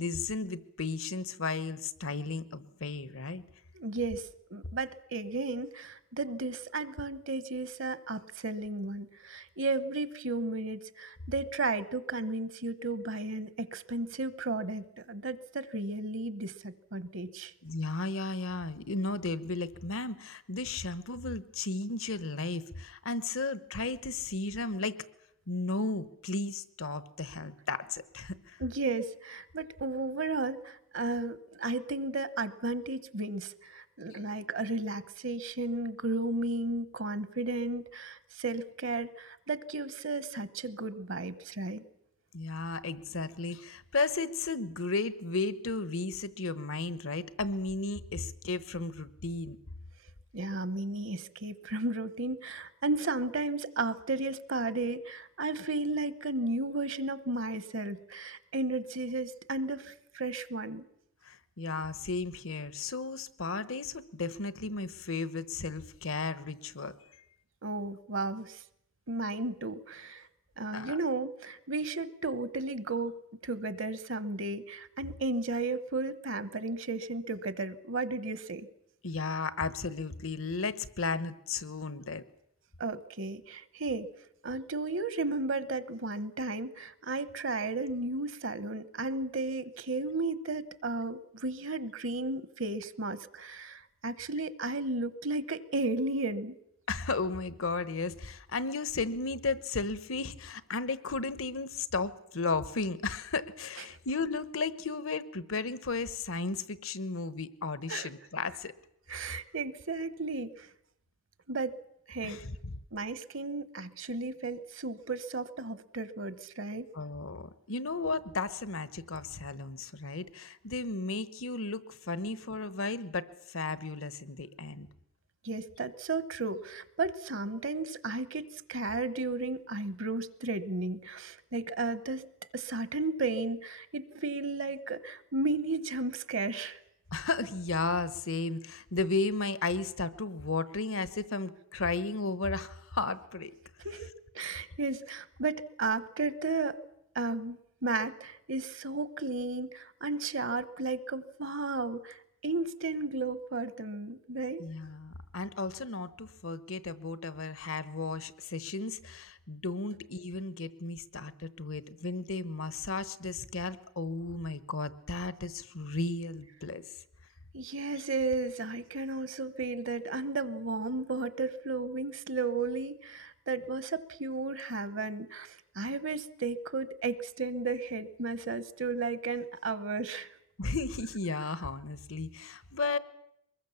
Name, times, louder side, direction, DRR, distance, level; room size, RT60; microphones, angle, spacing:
voice 1, 0.0-3.5 17.6-25.0 25.5-28.6 34.1-34.2 42.3-49.6 61.2-67.1 70.7-71.0 79.0-82.2 96.9-108.7 112.2-112.7 116.9-124.9 137.1-143.5 154.6-166.8 180.6-183.0, left 3 dB, 80° left, 15 dB, 1.1 m, -34 dB
voice 2, 3.7-17.5 28.6-41.8 50.3-60.8 67.6-68.6 69.1-70.3 70.6-73.2 73.4-78.7 82.8-84.1 84.4-96.5 107.9-108.1 109.1-110.7 111.5-111.8 112.1-112.4 112.9-116.9 125.4-132.3 132.5-136.8 143.8-144.1 144.3-146.8 147.1-154.6 167.5-180.3, right 3 dB, 70° right, 15 dB, 1.0 m, -34 dB
24.0 x 21.0 x 7.1 m, 0.77 s
head